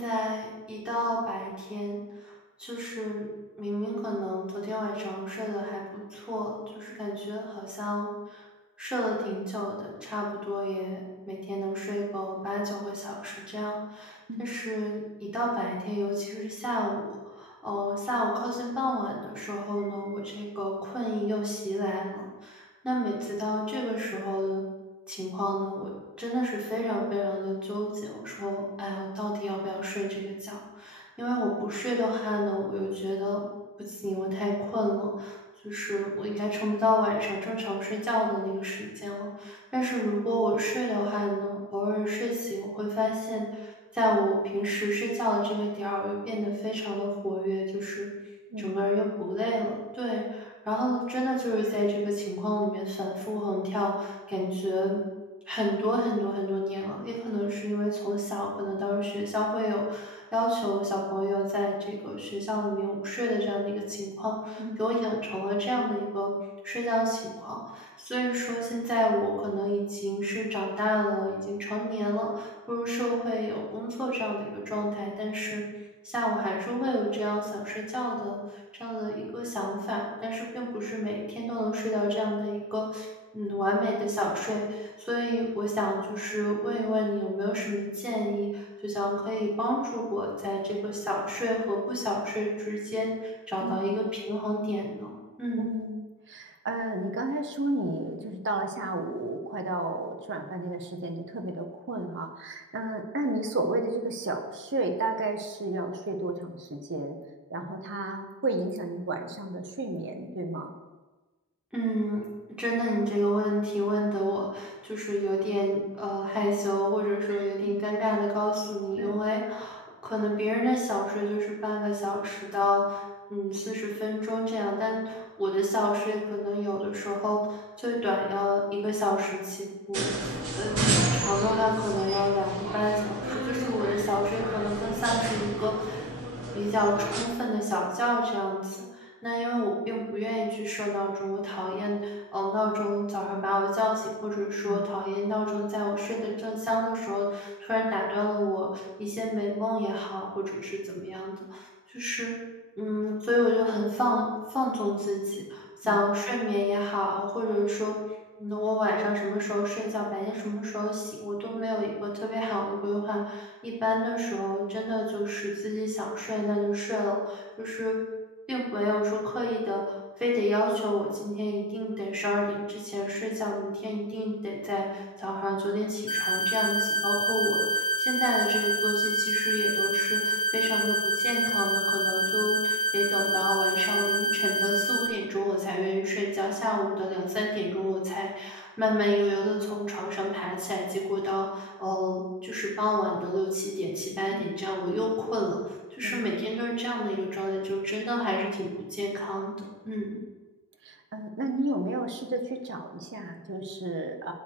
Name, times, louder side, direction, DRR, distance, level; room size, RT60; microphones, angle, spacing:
voice 1, 0.0-2.0 2.6-3.3 3.6-8.4 8.8-11.0 11.3-17.1 17.4-24.6 25.1-25.9 26.2-33.4 33.9-35.4 35.6-48.1 48.6-55.0 55.5-66.3 66.6-75.6 76.0-78.4 78.8-83.1 83.3-95.1 95.4-95.7 111.7-112.2 112.6-123.0 123.3-136.1 136.5-152.4 152.8-157.9 158.4-168.0 168.5-199.5 199.8-200.1, left 1 dB, 5° right, -7 dB, 4.2 m, -30 dB
voice 2, 19.8-20.3 48.5-48.8 64.6-64.8 93.6-94.0 95.6-107.2 107.5-110.7 117.3-117.8 119.0-119.1 144.6-144.8 155.8-156.0 194.3-194.5 196.0-196.5 200.8-204.3, right 2 dB, 55° right, 5 dB, 1.4 m, -33 dB
sound 1, 129.9-137.2, right 1 dB, 80° right, 1.9 m, -31 dB
sound 2, 176.1-185.1, right 1 dB, 25° left, 1.1 m, -27 dB
11.5 x 8.5 x 4.7 m, 1.2 s
head